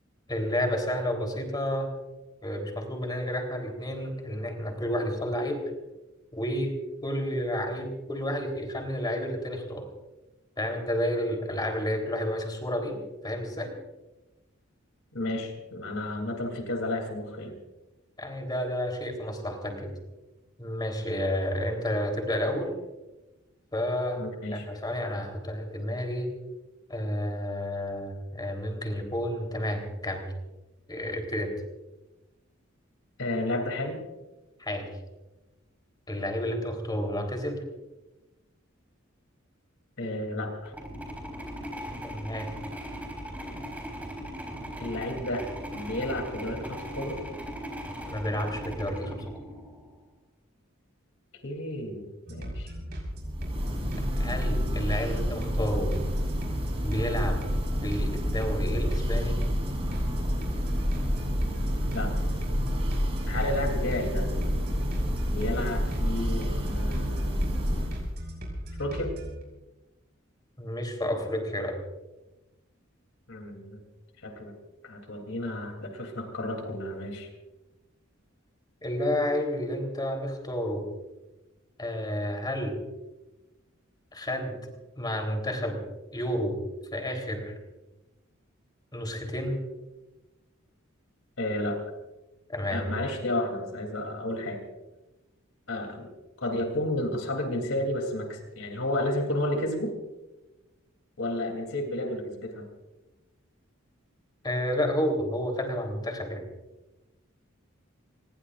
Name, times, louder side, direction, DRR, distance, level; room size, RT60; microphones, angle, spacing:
voice 1, 0.3-1.9 2.4-5.6 6.3-6.7 7.0-9.9 10.6-13.7 18.2-19.9 20.6-22.7 23.7-26.3 26.9-30.3 30.9-31.5 34.6-34.9 36.1-37.6 42.0-42.5 48.1-49.2 54.2-56.0 56.8-57.4 57.8-59.4 70.6-71.8 78.8-80.9 81.8-82.8 84.1-84.6 85.0-85.8 86.1-86.6 86.9-87.5 88.9-89.6 92.5-92.8 104.4-106.4, equal, 20° left, 3 dB, 3.8 m, -30 dB
voice 2, 15.1-17.6 24.2-24.6 33.2-34.0 40.0-40.7 44.8-45.5 45.7-47.2 51.4-52.7 61.9-62.1 63.3-64.3 65.3-67.6 68.8-69.1 73.3-73.8 74.2-74.5 74.8-77.3 91.4-91.8 92.7-94.6 95.7-96.1 96.4-99.9 101.2-102.7, left 1 dB, 80° left, 4 dB, 3.2 m, -32 dB
sound 1, 40.6-50.0, equal, 10° right, 4.1 m, -39 dB
sound 2, 52.3-69.4, equal, 55° right, 6.1 m, -37 dB
Church bell, 53.2-68.2, equal, 30° right, 4.5 m, -29 dB
25.5 x 21.5 x 2.6 m, 1.1 s
head